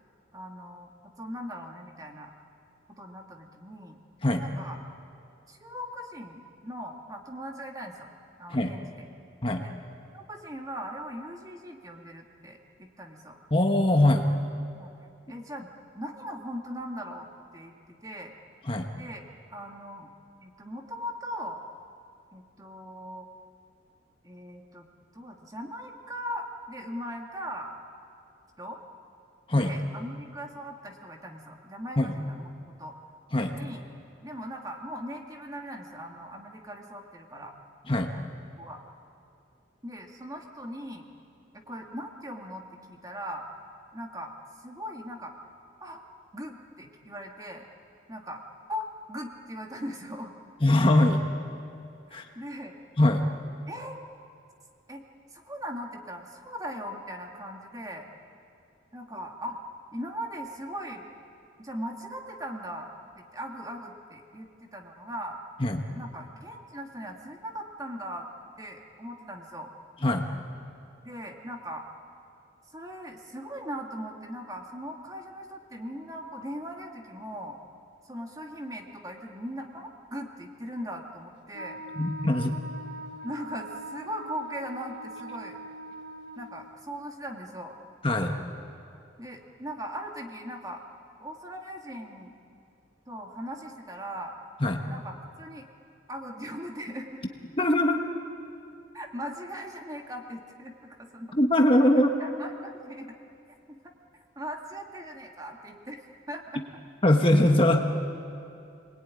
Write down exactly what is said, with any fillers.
あの、発音なんだろうねみたいなことになった時に、はい、なんか中国人の、まあ、友達がいたんですよ、あの現地で。はい、中国人はあれを ユージージー って呼んでるって言ったんですよ。おー、はい。え、じゃあ何が本当なんだろうって言ってて、はい、で、あの、えっと、もともと、えっと、えっと、どうだった、ジャマイカで生まれた人、はい、で、アメリカで育った人がいたんですよ。ジャマイカ人のこと、はい、に、でもなんかもうネイティブ並みなんですよ、あのアメリカで育ってるから。はい。ここはで、その人に、これなんて読むのって聞いたら、なんかすごいなんか、あ、グッって言われて、なんか、あ、グッって言われたんですよ。はい。で、はい、え、え、そうなのって言ったら、そうだよみたいな感じで、なんか、あ、今まですごい、じゃあ間違ってたんだって言って、あぐあぐって言ってたのが、はい、なんか現地の人には通じなかったんだって思ってたんですよ。はい、で、なんかそれすごいなと思って、なんかその会社の人ってみんなこう電話出る時もその商品名とか言う時みんなあグッて言ってるんだと思って、なんかすごい光景だなってすごいなんか想像してたんですよ。はい、で、なんかある時なんかオーストラリア人と話してたら、はい、なんか普通にアグって呼んでて間違いじゃねえかって言ってるとか、その間違ってるじゃねえかって言って忘れた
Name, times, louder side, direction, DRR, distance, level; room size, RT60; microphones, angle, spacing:
voice 1, 0.3-2.3 2.9-4.0 4.4-4.8 5.5-8.1 8.4-9.1 9.6-9.7 10.1-13.4 14.7-14.9 15.3-15.7 15.9-18.3 19.0-19.2 19.5-20.1 20.4-21.6 22.3-23.3 24.2-24.9 25.1-27.7 28.6-28.8 29.6-33.0 33.5-33.8 34.2-37.5 38.4-38.8 39.8-41.1 41.5-43.5 43.9-44.3 44.6-45.3 45.8-46.0 46.3-47.7 48.1-48.4 48.7-50.3 52.1-52.7 53.7-54.0 54.9-55.0 55.3-58.0 58.9-59.6 59.9-61.1 61.6-65.4 65.9-68.3 68.6-69.7 71.0-71.9 72.7-77.6 78.0-81.8 83.2-85.6 86.4-87.8 89.2-90.9 91.2-92.3 93.1-94.4 94.9-95.7 96.1-97.2 97.6-97.7 98.9-101.3 102.2-103.2 103.7-103.8 104.1-106.6, equal, 20° right, 2 dB, 2.1 m, -39 dB
voice 2, 13.5-14.3 18.7-18.9 29.5-29.7 32.0-32.1 33.3-33.5 37.9-38.1 50.6-51.2 52.1-52.2 53.0-53.2 65.6-65.8 70.0-70.3 81.9-82.5 88.0-88.4 94.6-94.8 97.5-98.0 101.3-102.1 107.0-107.8, left 1 dB, 25° left, 3 dB, 1.4 m, -22 dB
Wind instrument woodwind instrument, 81.5-86.7, right 1 dB, 70° right, 1.4 m, -42 dB
28.5 x 21.0 x 9.7 m, 2.5 s
head